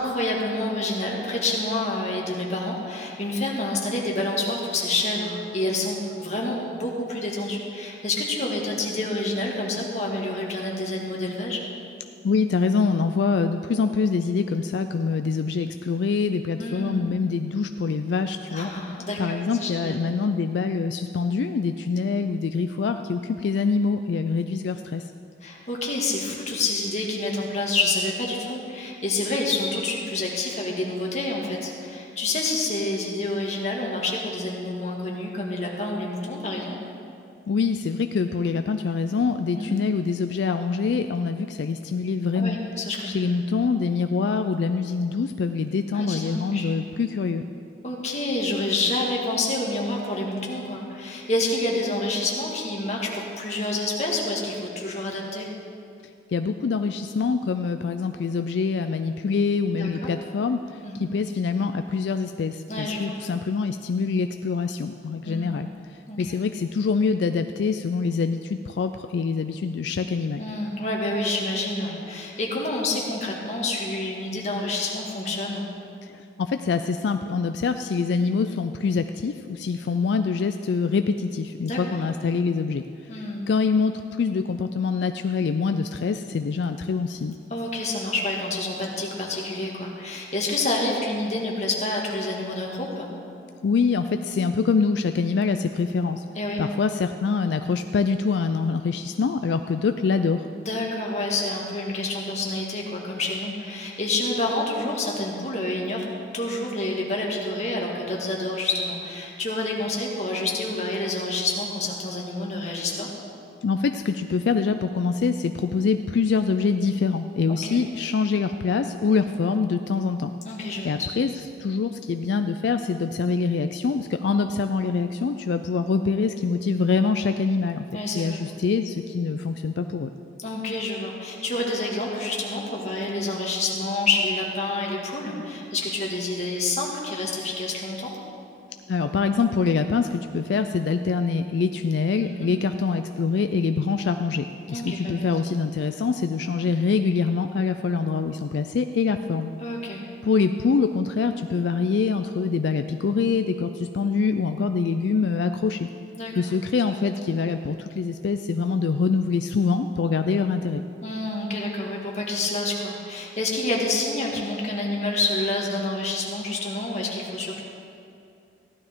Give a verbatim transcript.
Incroyablement original. Près de chez moi euh, et de mes parents, une ferme a installé des balançoires pour ses chèvres et elles sont vraiment beaucoup plus détendues. Est-ce que tu aurais d'autres idées originales comme ça pour améliorer le bien-être des animaux d'élevage? Oui, tu as raison, on en voit euh, de plus en plus des idées comme ça, comme euh, des objets explorés, des plateformes ou même des douches pour les vaches, tu vois. Par D'accord, exemple, c'est il y a génial. maintenant des balles euh, suspendues, des tunnels ou des griffoirs qui occupent les animaux et elles réduisent leur stress. Ok, c'est fou toutes ces idées qu'ils mettent en place, je savais pas du tout. Et c'est vrai, ils sont tout de suite plus actifs avec des nouveautés en fait. Tu sais si ces idées originales ont marché pour des animaux moins connus, comme les lapins ou les moutons par exemple? Oui, c'est vrai que pour les lapins, tu as raison, des tunnels ou des objets à ranger, on a vu que ça les stimulait Ah vraiment. ouais, ça je Chez les connais. moutons, des miroirs ou de la musique douce peuvent les Ouais, détendre et les rendre euh, plus curieux. ok, j'aurais jamais pensé au miroir pour les moutons quoi. Et est-ce qu'il y a des enrichissements qui marchent pour plusieurs espèces ou est-ce qu'il faut toujours adapter? Il y a beaucoup d'enrichissements, comme euh, par exemple les objets à manipuler ou même des D'accord. plateformes, qui Mhm. plaisent finalement à plusieurs espèces, Ouais, parce je que tout vois. simplement ils stimulent l'exploration en règle générale. Mais c'est Ok. vrai que c'est toujours mieux d'adapter selon les habitudes propres et les habitudes de chaque animal. Hmm, ouais, bah oui, j'imagine. Et comment on sait concrètement si une idée d'enrichissement fonctionne? En fait, c'est assez simple. On observe si les animaux sont plus actifs ou s'ils font moins de gestes répétitifs une fois qu'on a D'accord. installé les objets. Quand Hmm. ils montrent plus de comportements naturels et moins de stress, c'est déjà un très bon signe. Ok, ça marche ouais, quand ils ont pas de tic particulier, quoi. Et est-ce que ça arrive qu'une idée ne plaise pas à tous les animaux d'un groupe? Oui, en fait, c'est un peu comme nous, chaque animal a ses préférences. Eh oui. Parfois, certains euh, n'accrochent pas du tout à un enrichissement, alors que d'autres l'adorent. D'accord, ouais, c'est un peu une question de personnalité, quoi, comme chez nous. Et chez mes parents, toujours, certaines poules euh, ignorent toujours les, les balles à pieds dorés, alors que d'autres adorent, justement. Tu aurais des conseils pour ajuster ou varier les enrichissements quand certains animaux ne réagissent pas? En fait, ce que tu peux faire déjà pour commencer, c'est proposer plusieurs objets différents et Ok, aussi changer leur place ou leur forme de temps en temps. ok, je Et note. après, c- toujours, ce qui est bien de faire, c'est d'observer les réactions, parce qu'en observant les réactions, tu vas pouvoir repérer ce qui motive vraiment chaque animal, en fait, Ouais, c'est et vrai. ajuster ce qui ne fonctionne pas pour eux. Ok, je vois. Tu aurais des exemples justement pour varier les enrichissements chez les lapins et les poules? Est-ce que tu as des idées simples qui restent efficaces longtemps? Alors, par exemple, pour les lapins, ce que tu peux faire, c'est d'alterner les tunnels, les Mhm. cartons à explorer et les branches à ranger. Et ce que Ok, tu pas peux faire bête. aussi d'intéressant, c'est de changer régulièrement à la fois l'endroit où ils sont placés et la forme. Ok. Pour les poules, au contraire, tu peux varier entre des balles à picorer, des cordes suspendues ou encore des légumes euh, accrochés. Le D'accord. secret, en fait, qui est valable pour toutes les espèces, c'est vraiment de renouveler souvent pour garder leur intérêt. Hmm, ok, d'accord, oui, pour pas qu'ils se lassent, quoi. Est-ce qu'il y a des signes qui montrent qu'un animal se lasse d'un enrichissement, justement, ou est-ce qu'il faut surtout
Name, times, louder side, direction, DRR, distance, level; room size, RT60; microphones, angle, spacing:
voice 1, 0.0-11.6 16.6-17.1 18.5-20.0 25.4-36.8 39.5-39.7 42.3-43.2 45.9-46.7 47.8-55.5 59.8-60.1 60.8-61.0 62.7-63.2 65.2-65.5 66.1-66.4 70.4-75.7 81.6-82.0 83.1-83.4 87.5-93.1 96.3-96.6 97.1-97.2 100.5-106.0 106.3-113.1 117.5-117.8 120.4-121.1 127.9-128.4 130.4-138.2 142.2-142.5 144.7-145.2 149.6-150.0 154.0-154.1 156.2-156.3 161.0-167.6, left 2 dB, 40° left, -2 dB, 1.7 m, -28 dB
voice 2, 12.2-18.7 19.2-25.0 37.5-42.6 43.0-47.4 56.3-65.7 66.2-70.4 76.0-82.8 83.2-87.4 93.6-96.2 96.6-100.5 113.6-120.3 120.8-121.3 121.6-127.9 128.1-130.1 138.9-149.5 150.2-155.9 156.4-160.8, left 5 dB, 75° left, 8 dB, 0.3 m, -25 dB
15.5 x 11.5 x 3.6 m, 2.6 s
head